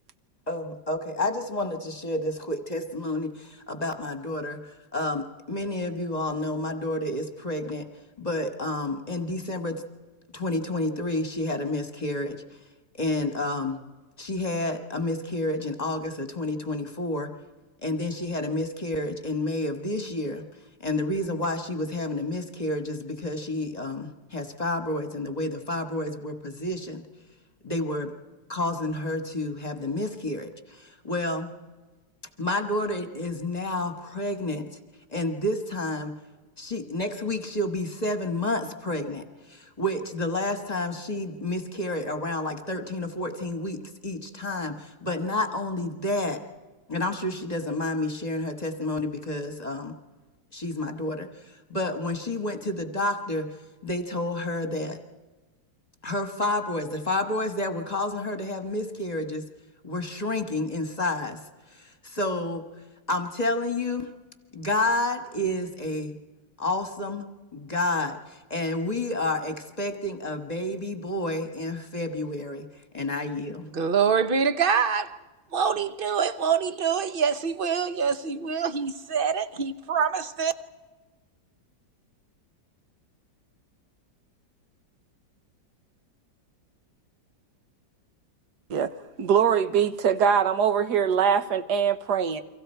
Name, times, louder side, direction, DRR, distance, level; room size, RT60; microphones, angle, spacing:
voice 1, 0.5-4.6 4.9-7.9 8.2-9.8 10.3-12.4 12.9-13.8 14.2-17.3 17.8-20.4 20.8-27.0 27.6-28.1 28.5-31.5 32.4-34.6 35.1-36.1 36.6-46.4 46.9-49.9 50.5-53.5 53.8-55.0 56.0-59.4 59.8-61.4 61.7-62.6 63.1-64.1 64.5-66.2 66.6-67.3 67.5-72.6 72.9-73.7, left 1 dB, 25° left, 6 dB, 1.4 m, -30 dB
voice 2, 73.7-75.1 75.5-80.5, right 6 dB, 50° right, 11 dB, 0.6 m, -25 dB
voice 3, 89.2-92.4, right 7 dB, 65° right, 11 dB, 1.6 m, -22 dB
30.0 x 24.5 x 4.5 m, 1.2 s
omnidirectional pair, 1.9 m